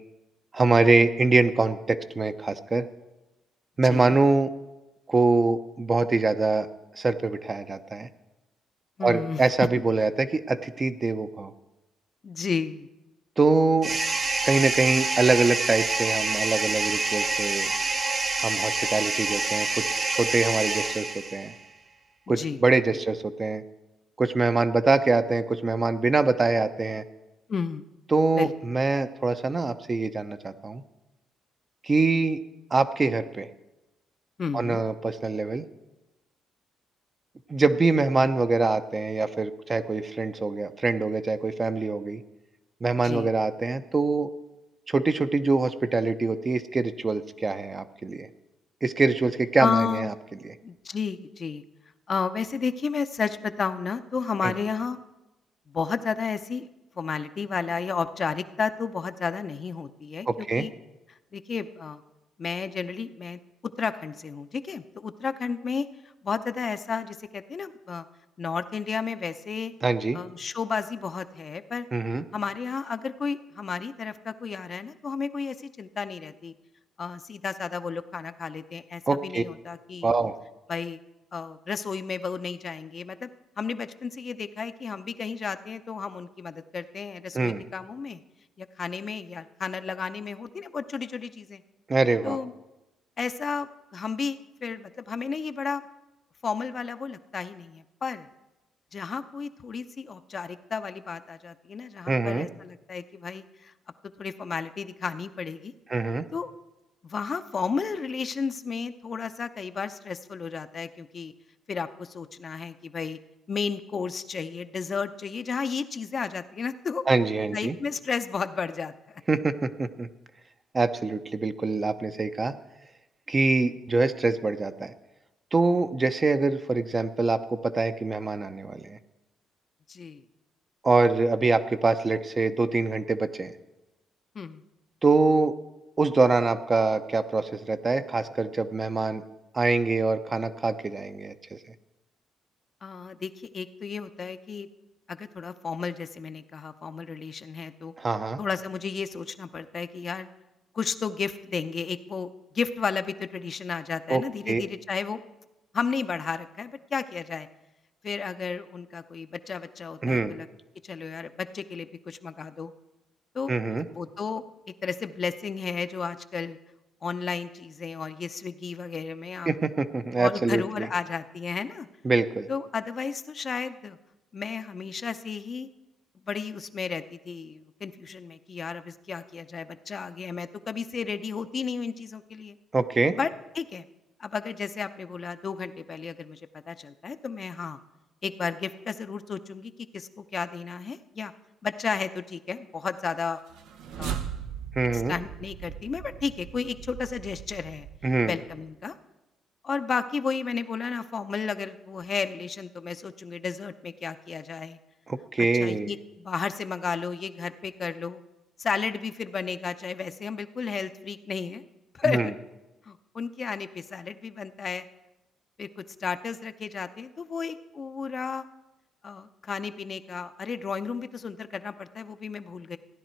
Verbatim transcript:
हमारे Indian context में खासकर जी। मेहमानों को बहुत ही ज़्यादा सर पे बिठाया जाता है और हुँ। ऐसा भी बोला जाता है कि अतिथि देवो भव। जी। तो कहीं न कहीं अलग-अलग टाइप से हम अलग-अलग रिचुअल से हम हॉस्पिटैलिटी देते हैं। कुछ छोटे हमारे जेस्चर्स होते हैं, कुछ जी। बड़े जेस्चर्स होते हैं, कुछ मेहमान बता के आते हैं, कुछ मेहमान बिना बताए आते हैं। हुँ। तो बिल्कुल। मैं थोड़ा-सा ना आपसे ये जानना चाहता हूँ कि आपके घर पे on a hmm. Personal level जब भी मेहमान वगैरह आते हैं या फिर चाहे कोई फ्रेंड्स हो गया फ्रेंड हो गया, चाहे कोई फैमिली हो गई, मेहमान जी। वगैरह आते हैं तो छोटी-छोटी जो हॉस्पिटैलिटी होती है इसके रिचुअल्स क्या हैं आपके लिए? इसके रिचुअल्स के क्या मायने हैं अ, आपके लिए? जी, जी। अ, वैसे देखिए मैं सच बताऊँ ना तो हुँ, हमारे यहाँ बहुत ज़्यादा ऐसी फ़ॉर्मेलिटी वाला या औपचारिकता तो बहुत ज़्यादा नहीं होती है ओके, क्योंकि देखिए अ, मैं जनरली मैं उत्तराखंड से हूँ, ठीक है? तो उत्तराखंड में बहुत ज़्यादा ऐसा जिसे कहते हैं ना अ, नॉर्थ इंडिया में वैसे हाँ जी। अ, शोबाज़ी बहुत है, पर हुँ, हुँ, हमारे यहाँ अगर कोई हमारी तरफ का कोई आ रहा है ना, तो हमें कोई ऐसी चिंता नहीं रहती। अ, सीधा-साधा वो लोग खाना खा लेते हैं, ऐसा भी ओके, नहीं होता कि वॉव! भई अ, रसोई में वो नहीं जाएँगे। मतलब हमने बचपन से ये देखा है कि हम भी कहीं जाते हैं, तो हम उनकी मदद करते हैं रसोई के हुँ, कामों में या खाने में या खाना लगाने में, होती है ना बहुत छोटी-छोटी चीज़ें। अरे वाह! तो ऐसा हम भी फिर मतलब हमें ना ये बड़ा फॉर्मल वाला वो लगता ही नहीं है। पर जहाँ कोई थोड़ी-सी औपचारिकता वाली बात आ जाती है ना, जहाँ हुँ, पर हुँ, ऐसा लगता है कि भाई अब तो थोड़ी फ़ॉर्मेलिटी दिखानी पड़ेगी, हुँ, हुँ, तो वहाँ फॉर्मल रिलेशंस में थोड़ा-सा कई बार स्ट्रेसफुल हो जाता है क्योंकि फिर आपको सोचना है कि भई मेन कोर्स चाहिए, डेज़र्ट चाहिए, जहाँ ये चीज़ें आ जाती हैं ना तो हाँ जी, हाँ लाइफ़ जी। में स्ट्रेस बहुत बढ़ जाता है। एब्सोल्युटली, बिल्कुल आपने सही कहा कि जो है स्ट्रेस बढ़ जाता है। तो जैसे अगर फॉर एग्ज़ाम्पल आपको पता है कि मेहमान आने वाले हैं जी। और अभी आपके पास लेट्स से दो तीन घंटे बचे हैं, हुँ। तो उस दौरान आपका क्या प्रोसेस रहता है? ख़ासकर जब मेहमान आएँगे और खाना खा के जाएँगे अच्छे से? अ, देखिए एक तो ये होता है कि अगर थोड़ा फॉर्मल जैसे मैंने कहा फॉर्मल रिलेशन है तो हाँ, हाँ। थोड़ा-सा मुझे ये सोचना पड़ता है कि यार कुछ तो गिफ्ट देंगे। एक वो गिफ्ट वाला भी तो ट्रेडिशन आ जाता है ना ओके। धीरे-धीरे चाहे वो हमने ही बढ़ा रखा है बट क्या किया जाए? फिर अगर उनका कोई बच्चा-वच्चा होता है हुँ। तो लगता है कि चलो यार बच्चे के लिए भी कुछ मँगा दो। तो हुँ, हुँ। वो तो एक तरह से ब्लेसिंग है जो आजकल ऑनलाइन चीज़ें और ये स्विगी वग़ैरह में आप और घरों-घर एब्सोल्युटली, आ जाती हैं, है ना? बिल्कुल। तो अदरवाइज़ तो शायद मैं हमेशा से ही बड़ी उसमें रहती थी कन्फ्यूज़न में कि यार अब इस क्या किया जाए? बच्चा आ गया है, मैं तो कभी से रेडी होती नहीं हूँ इन चीज़ों के लिए। ओके। बट ठीक है, अब अगर जैसे आपने बोला दो घंटे पहले अगर मुझे पता चलता है तो मैं हाँ, एक बार गिफ्ट का ज़रूर सोचूँगी कि किसको क्या देना है या बच्चा है तो ठीक है, बहुत ज़्यादा अ, हुँ, हुँ। एक्सटेंड नहीं करती मैं बट ठीक है, कोई एक छोटा-सा जेस्चर है हुँ। वेलकमिंग का। और बाकी वही मैंने बोला ना फॉर्मल अगर वो है रिलेशन तो मैं सोचूँगी डेज़र्ट में क्या किया जाए? ओके। अच्छा ये बाहर से मँगा लो, ये घर पे कर लो, सैलेड भी फिर बनेगा चाहे वैसे हम बिल्कुल हेल्थ फ्रीक नहीं हैं, हुँ। पर उनके आने पे सैलेड भी बनता है, फिर कुछ स्टार्टर्स रखे जाते हैं, तो वो एक पूरा अ, खाने-पीने का अरे! ड्राइंग रूम भी तो सुंदर करना पड़ता है, वो भी मैं भूल गई।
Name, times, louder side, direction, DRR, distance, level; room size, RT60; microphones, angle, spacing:
voice 1, 0.5-2.9 3.8-4.5 5.1-6.7 7.0-8.1 9.0-11.5 13.4-14.0 14.4-17.7 18.4-21.5 22.3-23.6 24.2-27.0 28.1-30.8 31.8-32.4 32.7-33.5 34.5-35.6 37.5-42.2 42.8-44.3 44.9-48.3 48.8-50.1 50.4-50.5 54.4-54.5 60.3-60.7 69.8-70.2 71.9-72.2 79.1-79.4 80.0-80.3 87.3-87.6 91.9-92.4 102.1-102.5 105.9-106.2 117.1-117.8 119.3-120.1 120.7-122.5 123.3-124.9 125.5-129.0 130.8-133.5 135.0-135.5 136.0-139.2 139.5-141.6 148.0-148.4 154.1-154.2 154.5-154.6 160.0-160.3 163.5-163.9 169.5-170.9 172.0-172.5 182.7-183.1 194.8-195.1 198.0-198.3 205.1-205.9 212.1-212.3, right 3 dB, 30° right, 10 dB, 0.7 m, -24 dB
voice 2, 3.8-4.2 9.0-9.5 9.7-9.8 12.2-12.9 22.3-22.6 27.5-27.9 28.4-28.5 34.4-34.8 43.0-43.3 49.6-50.1 50.6-51.6 52.1-55.0 55.7-56.7 57.0-60.7 61.3-62.0 62.4-63.4 63.8-65.9 66.2-68.0 68.4-69.7 70.1-71.9 72.3-76.5 77.0-80.1 80.7-81.0 81.3-83.3 83.6-88.2 88.6-91.6 92.2-92.5 93.2-93.7 93.9-95.8 96.4-98.3 98.9-103.7 104.2-105.7 106.3-106.5 107.0-111.3 111.7-113.2 113.5-117.0 117.5-119.2 123.7-123.8 129.9-130.2 134.3-134.6 142.8-144.7 145.1-147.9 148.4-150.3 150.7-152.3 152.5-155.2 155.7-157.5 158.0-160.5 160.8-162.7 163.3-163.5 163.9-164.4 164.8-166.6 167.0-169.5 170.2-171.9 172.5-174.0 174.3-175.7 176.3-182.6 183.1-183.3 183.5-183.9 184.2-186.4 186.7-187.8 188.2-191.3 191.6-193.4 194.0-194.3 194.9-197.9 198.2-198.9 199.6-204.8 205.4-208.2 208.6-211.6 211.9-212.3 212.9-214.9 215.6-218.4 219.0-222.8, left 5 dB, 45° left, 10 dB, 0.6 m, -32 dB
sound 1, 13.8-21.6, right 3 dB, 45° right, 1.4 m, -27 dB
sound 2, 193.4-198.7, right 8 dB, 85° right, 0.7 m, -39 dB
15.5 x 10.0 x 4.5 m, 1.0 s
cardioid pair, 90°, 0 cm